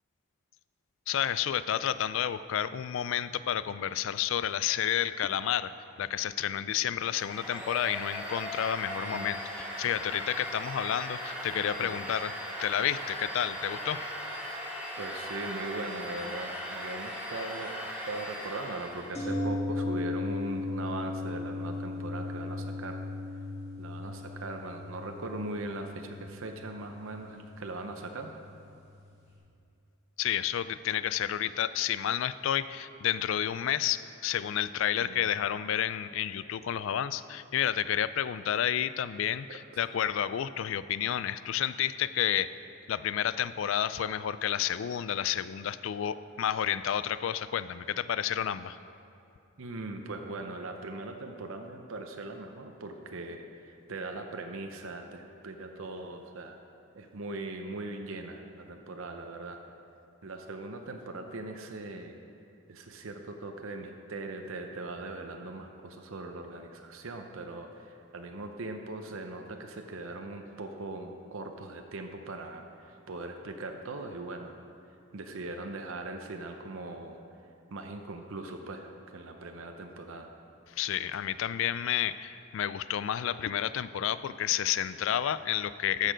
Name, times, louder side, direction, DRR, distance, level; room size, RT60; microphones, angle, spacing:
voice 1, 1.1-5.7 6.0-12.3 12.6-14.0 30.2-42.5 42.9-48.8 80.7-86.1, left 10 dB, 60° left, 15 dB, 0.3 m, -30 dB
Domestic sounds home sounds, 7.2-19.3, equal, 5° right, 1.3 m, -38 dB
voice 2, 9.0-9.3 11.8-12.0 15.0-23.0 23.8-28.3 35.0-35.3 39.5-39.8 49.6-56.6 57.0-59.6 60.2-62.2 62.7-74.6 75.1-77.2 77.7-80.3, right 2 dB, 65° right, 4 dB, 0.7 m, -40 dB
sound 1, 19.1-29.0 29.3-29.4, left 2 dB, 30° left, 1.8 m, -37 dB
13.5 x 6.6 x 5.1 m, 2.6 s
head